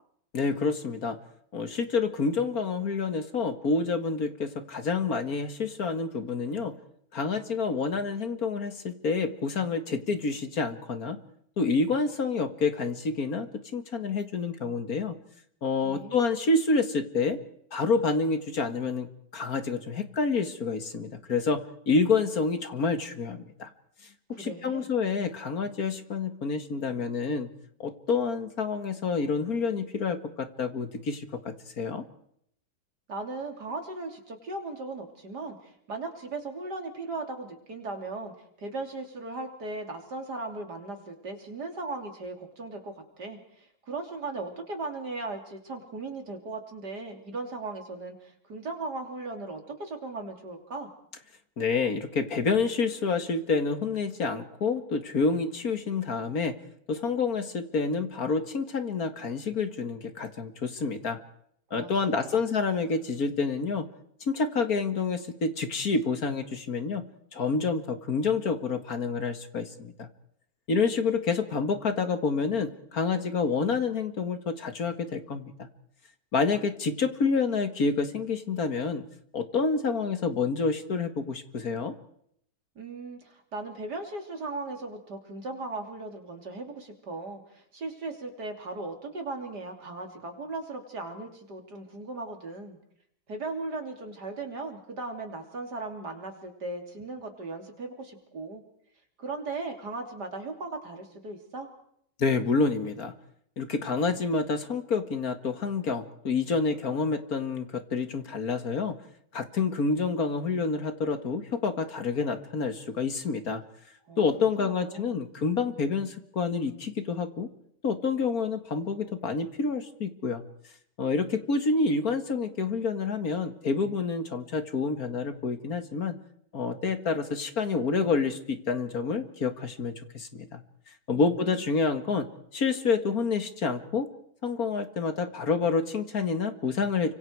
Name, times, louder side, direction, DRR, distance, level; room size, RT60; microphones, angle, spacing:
voice 1, 0.3-1.2 1.5-6.7 7.1-11.2 11.6-15.2 15.6-17.4 17.7-19.1 19.3-23.7 24.4-27.5 27.8-32.0 51.6-56.6 56.9-61.2 61.7-63.9 64.2-67.0 67.3-70.1 70.7-75.7 76.3-79.0 79.3-82.0 102.2-103.1 103.6-109.0 109.3-113.6 114.2-117.5 117.8-120.4 121.0-126.1 126.5-130.6 131.1-132.3 132.5-134.1 134.4-137.1, left 4 dB, 45° left, 8 dB, 2.1 m, -28 dB
voice 2, 15.8-16.2 24.3-24.9 33.1-38.3 38.6-50.9 61.7-61.9 62.2-62.4 82.8-92.8 93.3-98.6 99.2-101.7 114.1-114.2 114.6-115.2 131.1-131.6, right 3 dB, 55° right, 4 dB, 3.8 m, -37 dB
30.0 x 25.5 x 4.8 m, 0.70 s
omnidirectional pair, 2.2 m